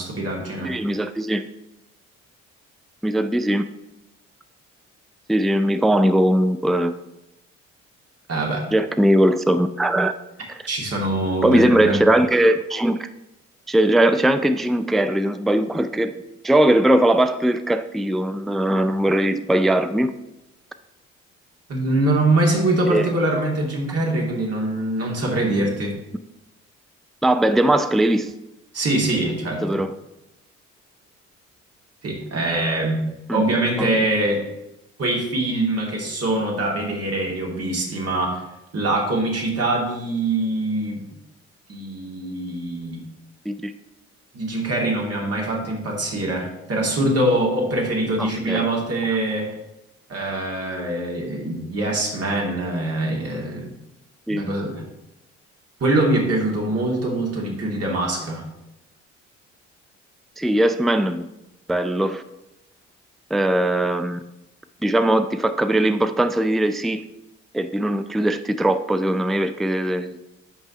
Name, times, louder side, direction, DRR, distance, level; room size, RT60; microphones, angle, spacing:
voice 1, 0.0-0.7 8.3-8.7 10.7-12.0 21.7-25.9 28.7-29.8 32.0-33.0 33.3-34.4 35.0-38.4 38.7-41.0 41.7-43.0 44.3-49.5 50.1-53.7 54.3-54.8 55.8-58.4, right 2 dB, 40° right, -1 dB, 2.6 m, -23 dB
voice 2, 0.6-1.4 3.0-3.7 5.3-6.9 8.7-10.1 11.4-13.1 13.7-16.1 16.4-20.1 22.9-23.1 27.2-28.3 29.6-29.9 33.3-33.4 33.8-33.9 43.5-43.7 48.2-48.7 54.3-54.4 60.4-61.3 61.7-62.2 63.3-64.2 64.8-67.1 67.5-70.2, right 1 dB, ahead, 11 dB, 0.4 m, -20 dB
12.5 x 5.4 x 3.0 m, 0.93 s
figure-of-eight pair, 50°, 37 cm